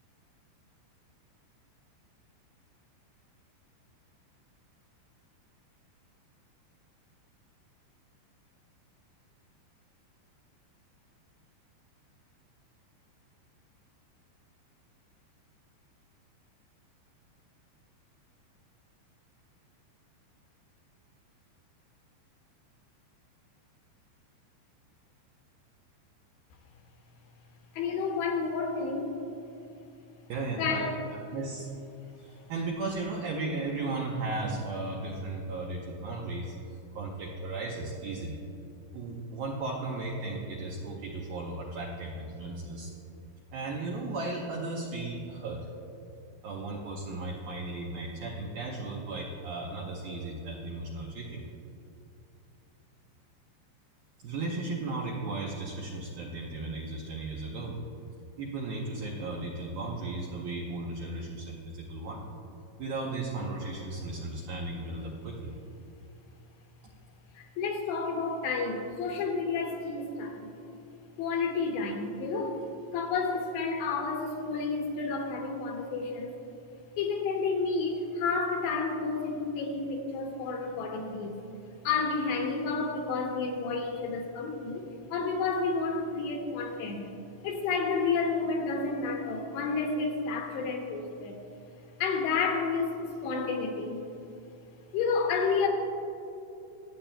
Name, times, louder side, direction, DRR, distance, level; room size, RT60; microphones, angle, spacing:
voice 1, 27.8-29.2 30.5-31.0 67.4-70.5 71.2-76.3 77.0-81.4 81.8-84.8 85.1-87.1 87.4-91.4 92.0-94.0 94.9-95.7, left 4 dB, 75° left, 2 dB, 3.0 m, -30 dB
voice 2, 30.3-30.9 31.3-31.7 32.2-36.5 37.0-38.4 38.9-42.9 43.5-45.7 46.4-51.4 54.2-57.8 58.4-62.3 62.8-65.5, right 2 dB, 85° right, -2 dB, 2.0 m, -35 dB
22.5 x 8.6 x 2.2 m, 2.7 s
omnidirectional pair, 5.4 m